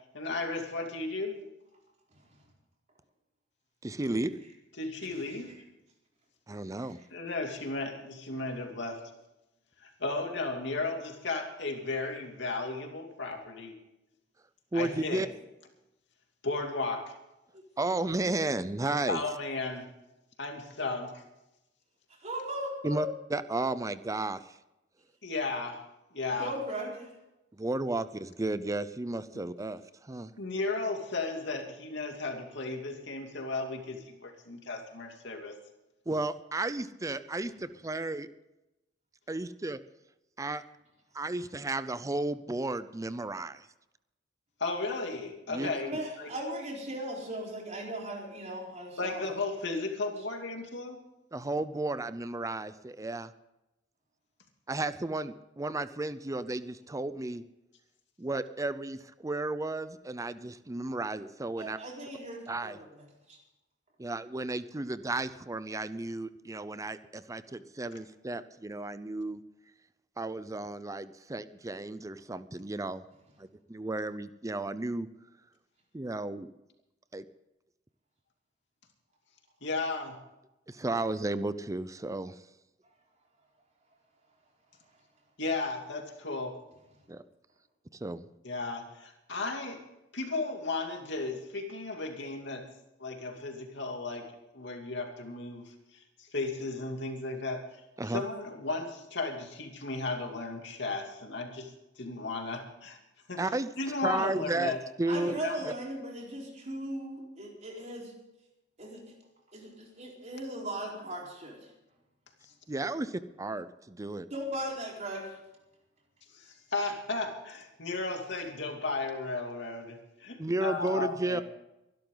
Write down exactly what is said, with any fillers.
And Iris, what do you do? Did she leave? Did she leave? I don't know. No, she might, she might have left. Oh, no. Nero just got a very valuable property. What did you get? Boardwalk. Oh, man. Nice. Oh, man. I'm sunk. You must, oh, my gosh. Yeah. Yeah. Boardwalk is good. Yeah, she must have left, huh? Nero says that he knows how to play this game so well because he works in customer service. Well, I used to, I used to play. I used to, I, I used to have the whole board memorized. Oh, really? Okay. Yeah. I work in sales, so it's like I know how to, you know, how to. Like the whole physical board, Angela? The whole board, I memorized it. Yeah. I had someone, one of my friends, you know, they just told me what every square was, and I just memorized it. So when I, I think I yeah, when they threw the dice for me, I knew, you know, when I, if I took seven steps, you know, I knew I was on like Saint James or something, you know. I just knew where every, you know, I knew, you know, like. Yeah. So I was able to, so. Yeah, that's cool. Yeah. So. Yeah. I, people wanted to, speaking of a game that's like a physical, like where you have to move spaces and things like that. Uh-huh. Someone once tried to teach me how to learn chess, and I just didn't want to. I tried that too. I tried to learn it, but it's just too, it, it has, it, it, it, it has a lot of parts to it. Yeah, it was just hard to do it. Don't buy that, Craig. Nero said, don't buy a railroad. Nero, no, go to jail.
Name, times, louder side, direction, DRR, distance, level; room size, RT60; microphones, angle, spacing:
voice 1, 0.1-1.4 4.8-5.5 7.1-9.0 9.8-13.8 14.7-15.3 16.4-17.2 19.1-19.9 20.4-21.1 25.2-25.8 26.1-26.5 29.3-29.4 30.4-35.6 44.6-45.9 46.2-46.3 49.0-51.0 79.6-80.2 85.4-86.5 88.4-89.8 90.1-92.6 93.0-94.3 94.5-97.6 98.1-101.7 102.0-103.0 103.3-103.4 103.8-104.8 105.1-105.6 112.4-112.5 116.3-116.4 116.7-121.4, left 3 dB, 65° left, 2 dB, 2.7 m, -35 dB
voice 2, 3.8-4.3 6.5-7.0 14.7-15.3 17.8-19.2 22.8-24.4 27.6-30.3 36.1-38.3 39.3-39.8 40.4-40.6 41.1-43.6 45.5-45.7 51.3-53.3 54.7-57.4 58.2-61.8 62.5-62.8 64.0-69.4 70.2-73.0 73.7-75.1 75.9-76.5 77.1-77.2 80.7-82.3 87.1-87.2 88.0-88.2 98.0-98.2 103.4-103.7 104.0-105.4 105.6-105.7 112.7-114.3 120.4-121.4, right 2 dB, 15° right, 14 dB, 0.5 m, -33 dB
voice 3, 5.0-5.4 22.2-23.1 26.4-27.1 45.6-49.2 61.6-62.9 63.3-63.4 105.1-108.1 108.8-109.0 109.5-111.6 114.3-115.4, right 1 dB, 40° right, -1 dB, 4.3 m, -38 dB
24.0 x 12.0 x 3.9 m, 0.93 s
head